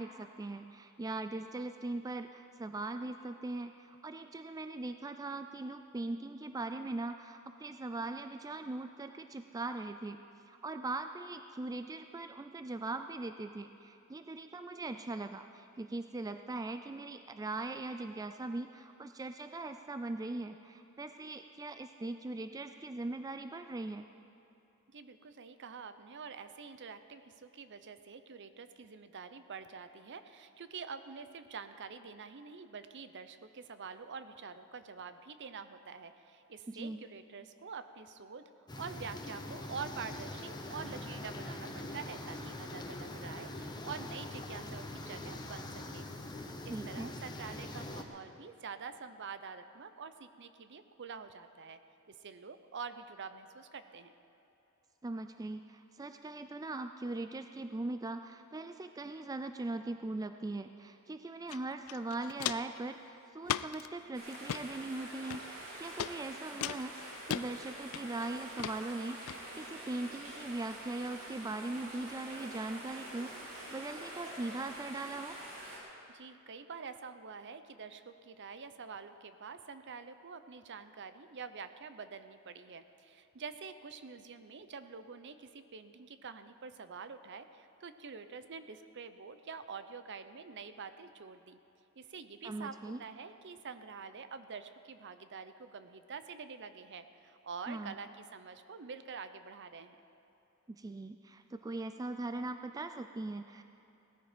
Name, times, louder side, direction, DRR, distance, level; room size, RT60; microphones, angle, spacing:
voice 1, 0.0-10.2 10.5-24.1 36.7-37.0 46.7-47.1 55.0-75.4 92.4-93.0 97.7-98.0 100.7-103.6, right 2 dB, 15° right, 8 dB, 0.3 m, -40 dB
voice 2, 24.9-38.4 38.7-46.1 46.6-51.8 52.1-54.1 76.1-91.6 92.0-100.0, right 5 dB, 55° right, 11 dB, 0.7 m, -46 dB
sound 1, 38.7-48.0, left 1 dB, 20° left, 1.0 m, -43 dB
Walk footsteps, 61.5-61.6 61.9-62.8 63.4-63.9 64.3-64.6 65.3-65.7 66.0-66.1 66.6-67.4 67.9-68.3 68.6-68.8 69.3-69.4, left 10 dB, 70° left, 0.4 m, -36 dB
sound 2, 64.1-75.8, right 1 dB, 75° right, 3.9 m, -46 dB
17.5 x 13.5 x 5.1 m, 3.0 s
head